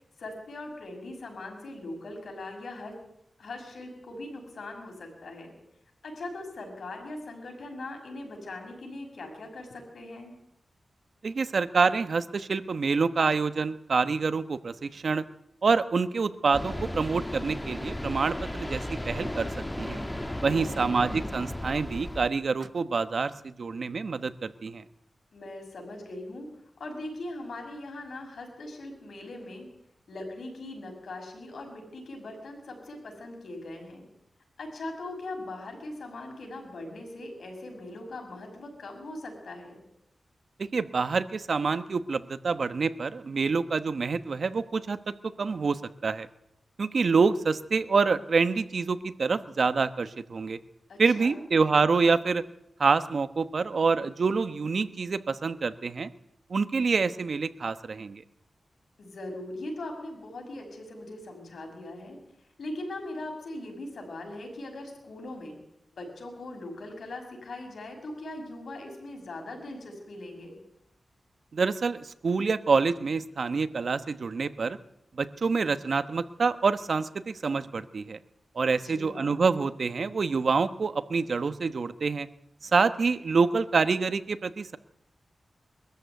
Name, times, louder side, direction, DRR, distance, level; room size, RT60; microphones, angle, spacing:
voice 1, 0.2-2.9 3.4-5.5 6.0-10.3 20.3-20.9 25.3-26.5 26.8-29.7 30.1-34.1 34.6-39.8 50.9-51.4 59.0-62.2 62.6-65.5 65.9-70.6 78.8-79.4, left 2 dB, 80° left, 3 dB, 6.2 m, -40 dB
voice 2, 11.2-15.2 15.6-19.5 19.8-20.0 20.4-24.8 40.6-46.3 46.8-50.6 51.0-52.4 52.8-56.1 56.5-58.2 71.5-74.8 75.2-78.2 78.5-82.3 82.6-84.8, right 4 dB, 65° right, 12 dB, 1.1 m, -27 dB
sound 1, 16.5-22.3, left 1 dB, 15° left, 1.5 m, -35 dB
21.5 x 13.5 x 9.3 m, 0.79 s
wide cardioid pair, 90°, 0 cm